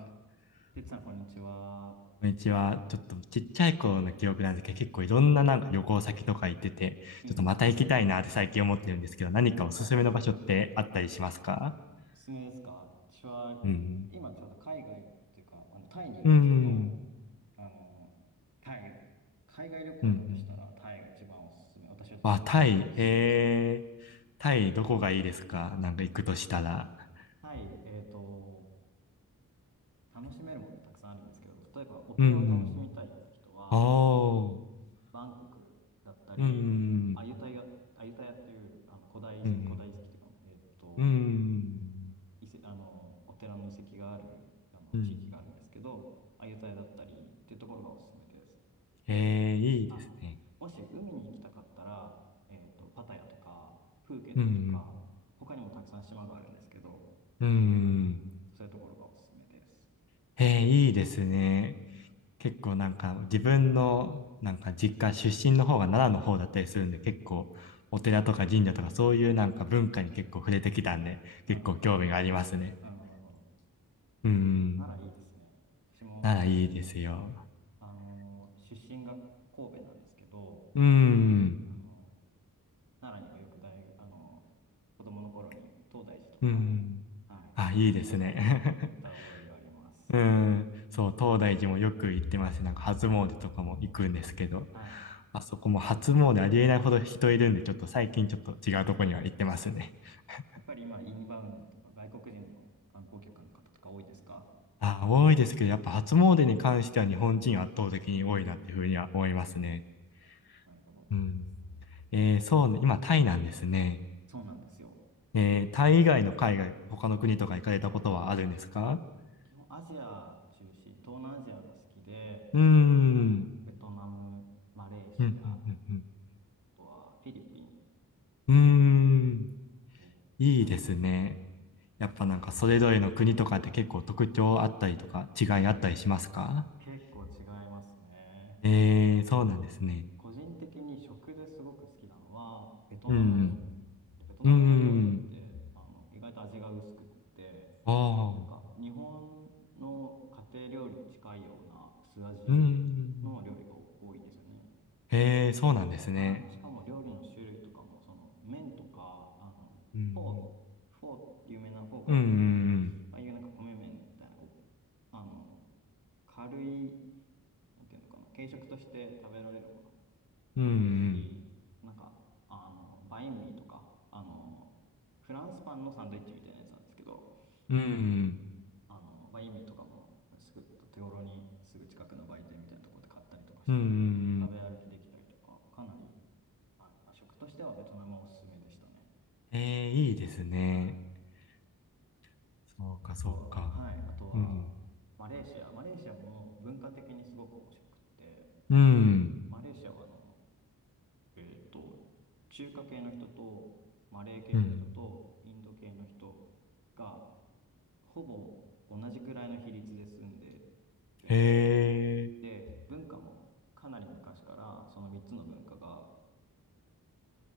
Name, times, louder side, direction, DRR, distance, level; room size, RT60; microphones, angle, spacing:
voice 1, 0.7-1.9 7.2-7.5 9.8-10.0 12.1-13.6 14.1-15.1 15.3-16.3 16.6-16.9 17.6-18.1 18.6-19.0 19.5-22.2 22.7-23.3 27.4-28.6 30.1-33.1 33.4-33.9 35.1-35.7 36.0-36.7 37.2-37.6 37.9-40.0 40.2-41.2 42.4-43.1 43.4-44.4 44.7-46.0 46.4-48.5 49.1-49.3 49.9-50.1 50.6-52.1 52.5-53.7 54.0-54.4 54.7-54.9 55.4-57.0 57.8-58.1 58.5-59.6 71.5-71.8 72.8-73.4 74.7-75.6 75.9-76.3 77.8-79.2 79.5-80.6 81.7-82.1 83.0-84.5 85.0-86.6 87.3-90.1 94.7-95.0 100.7-102.7 102.9-103.5 103.8-104.5 108.0-108.8 110.7-111.0 114.3-115.0 119.4-122.4 123.1-123.5 123.8-124.4 124.7-125.6 126.8-127.7 130.0-130.2 130.6-130.7 136.8-139.0 140.2-143.5 144.4-147.1 147.4-147.7 148.5-149.5 149.7-152.7 153.2-154.7 155.7-155.9 156.1-159.7 160.1-160.4 160.9-161.2 161.4-162.2 162.8-164.5 165.1-165.6 166.3-166.9 167.8-169.9 170.6-170.8 171.1-171.4 171.8-172.1 172.5-173.8 174.1-174.6 175.2-177.6 178.9-180.1 180.3-183.9 184.4-186.1 186.8-189.0 190.7-191.0 193.2-194.6 195.2-197.8 198.2-198.5 199.5-200.3 201.4-201.9 202.5-203.7 204.1-206.3 207.0-207.2 208.0-208.5 208.9-210.6 211.2-211.4 212.4-213.4 213.8-216.1, right 3 dB, 55° right, 5 dB, 3.2 m, -46 dB
voice 2, 2.2-11.7 13.6-14.1 16.2-16.9 20.0-20.4 22.2-26.9 32.2-32.7 33.7-34.6 36.4-37.2 39.4-39.7 41.0-42.1 44.9-45.3 49.1-49.9 50.2-50.3 54.4-54.8 57.4-58.2 60.4-61.7 62.4-72.7 74.2-74.8 76.2-77.4 80.7-81.6 86.4-87.0 87.6-88.9 90.1-90.7 90.9-100.4 104.8-109.8 111.1-111.5 112.1-114.0 115.3-119.0 122.5-123.5 125.2-126.0 128.5-129.5 130.4-131.4 132.0-136.6 138.6-140.0 143.1-143.5 144.4-145.2 147.9-148.4 152.5-153.3 155.1-156.4 159.9-160.2 162.1-163.0 170.6-171.3 177.7-178.4 183.7-184.5 189.5-190.9 192.8-193.7 194.3-194.6 198.7-199.3 204.5-204.8 211.3-212.3, left 6 dB, 90° left, 14 dB, 1.1 m, -27 dB
28.5 x 22.5 x 8.0 m, 1.0 s
wide cardioid pair, 55°, 37 cm